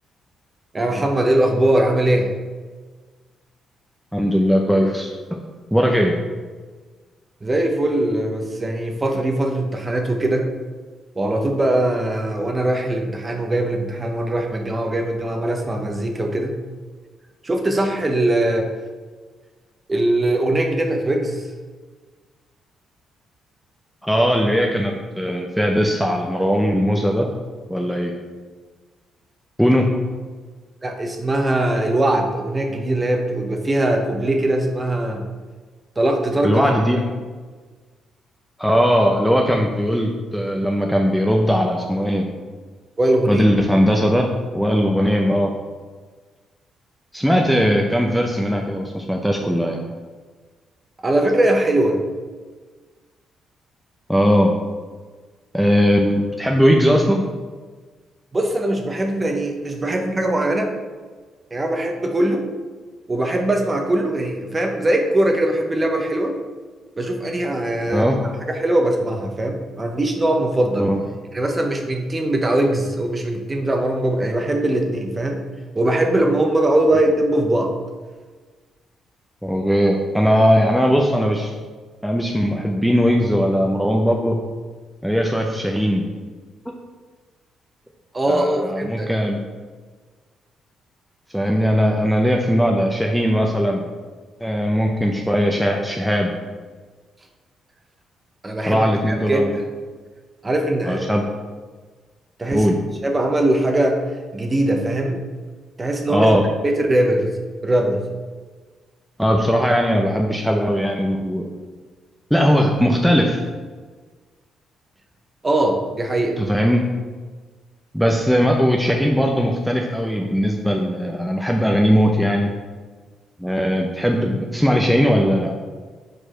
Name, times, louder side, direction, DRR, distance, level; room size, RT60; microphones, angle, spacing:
voice 1, 0.7-2.3 7.4-10.5 11.2-16.5 17.4-18.7 19.9-21.4 30.8-35.3 36.0-36.6 36.9-37.0 43.0-43.4 51.0-52.0 58.3-60.7 61.5-62.4 63.1-66.4 67.0-70.9 71.3-75.4 75.7-77.7 88.1-89.1 98.4-98.8 99.1-99.6 100.4-101.0 102.4-102.7 103.0-104.0 104.3-105.2 105.8-106.3 106.6-107.3 107.6-108.0 115.4-116.4, right 1 dB, 25° right, 3 dB, 0.9 m, -21 dB
voice 2, 4.1-5.4 5.7-6.1 24.0-27.3 27.7-28.1 29.6-29.9 36.4-37.0 38.6-42.3 43.3-44.3 44.5-45.5 47.1-49.8 54.1-54.5 55.5-57.2 67.9-68.2 70.8-71.0 79.4-81.5 82.0-84.4 85.0-86.0 88.3-89.4 91.3-93.8 94.4-96.3 98.6-99.5 100.9-101.3 102.5-102.8 106.1-106.4 109.2-111.5 112.3-113.4 116.4-116.9 117.9-122.5 123.4-125.5, equal, ahead, 1 dB, 0.6 m, -19 dB
4.8 x 4.7 x 4.4 m, 1.4 s
cardioid pair, 90°, 0 cm